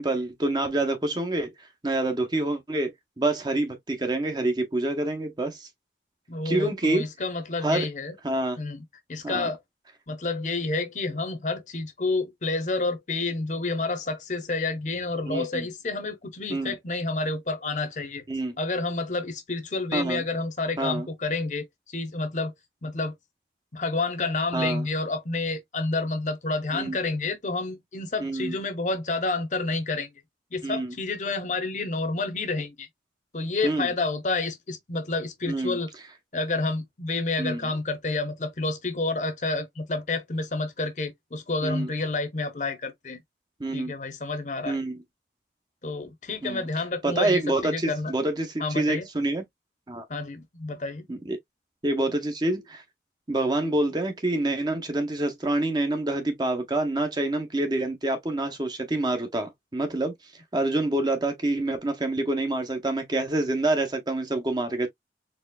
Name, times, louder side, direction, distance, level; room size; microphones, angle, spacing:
voice 1, 0.0-1.5 1.8-5.7 6.4-7.1 7.6-7.9 8.2-8.6 9.2-9.5 15.3-15.7 16.5-16.7 18.3-18.6 19.9-20.2 20.8-21.1 24.5-24.8 26.7-27.0 28.2-28.5 30.6-30.9 33.6-33.9 35.5-35.8 37.4-37.6 41.6-41.9 43.6-43.9 44.7-45.0 46.4-46.7 47.0-49.4 49.9-50.0 51.1-51.4 51.8-52.8 53.3-60.1 60.5-64.9, right 2 dB, 25° right, 0.7 m, -27 dB
voice 2, 6.3-8.2 8.6-9.6 10.1-18.2 18.6-22.5 22.8-23.1 23.7-30.1 30.5-32.9 33.3-35.9 36.3-43.2 43.7-44.8 45.8-48.1 48.6-49.1 50.1-51.1, left 3 dB, 45° left, 0.8 m, -29 dB
4.2 x 3.1 x 2.2 m
head